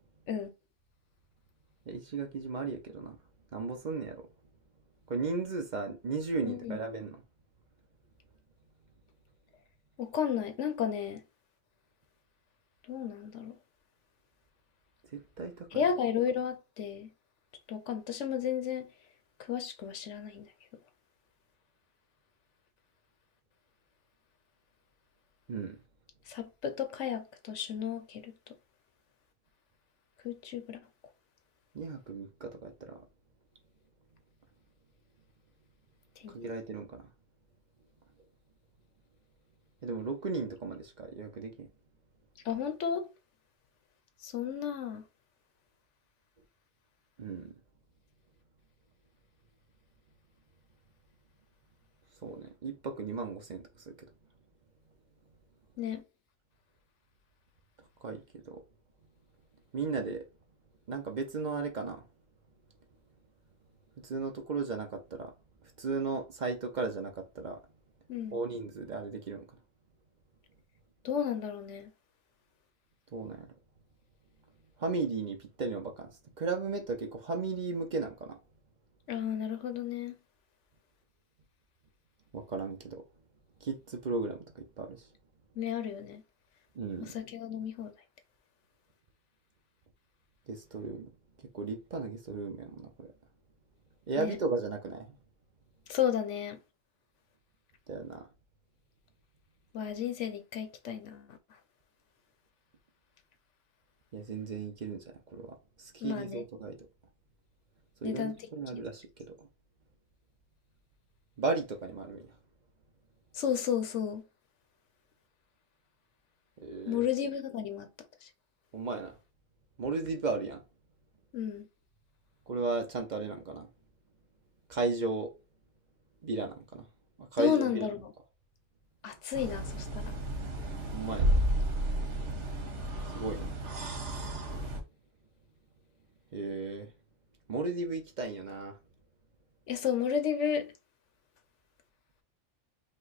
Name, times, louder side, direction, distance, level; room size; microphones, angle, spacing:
voice 1, 1.9-3.2 3.5-4.3 5.1-7.2 15.1-15.8 25.5-25.8 31.7-33.0 36.3-37.0 39.8-41.7 47.2-47.5 52.2-54.1 58.0-58.6 59.7-60.3 60.9-62.0 64.0-65.3 65.8-67.6 68.3-69.6 73.1-73.5 74.8-76.1 76.4-78.4 82.3-83.0 83.6-85.1 86.7-87.2 90.5-91.1 91.5-93.1 94.1-95.1 97.9-98.3 104.1-106.8 108.0-109.5 111.4-112.3 116.6-117.0 118.7-119.2 119.8-120.6 122.5-123.7 124.7-125.3 126.2-126.9 127.2-127.9 130.9-131.4 133.1-133.5 136.3-136.9 137.5-138.8, right 4 dB, 45° right, 0.7 m, -35 dB
voice 2, 6.4-6.8 10.0-11.2 12.9-13.6 15.7-17.1 17.7-18.9 19.4-20.5 26.3-28.4 30.2-30.8 36.2-36.3 42.4-43.1 44.2-45.1 55.8-56.0 68.1-68.4 71.0-71.9 79.1-80.2 85.6-86.2 87.0-87.9 94.2-94.4 95.9-96.6 99.7-101.4 106.0-106.4 108.0-108.5 108.7-108.8 113.3-114.3 116.9-117.9 118.2-118.3 121.3-121.7 127.4-128.1 129.0-130.2 139.7-140.7, left 8 dB, 85° left, 1.1 m, -33 dB
sound 1, 129.3-134.8, right 1 dB, 75° right, 1.4 m, -32 dB
5.1 x 2.2 x 3.9 m
omnidirectional pair, 1.2 m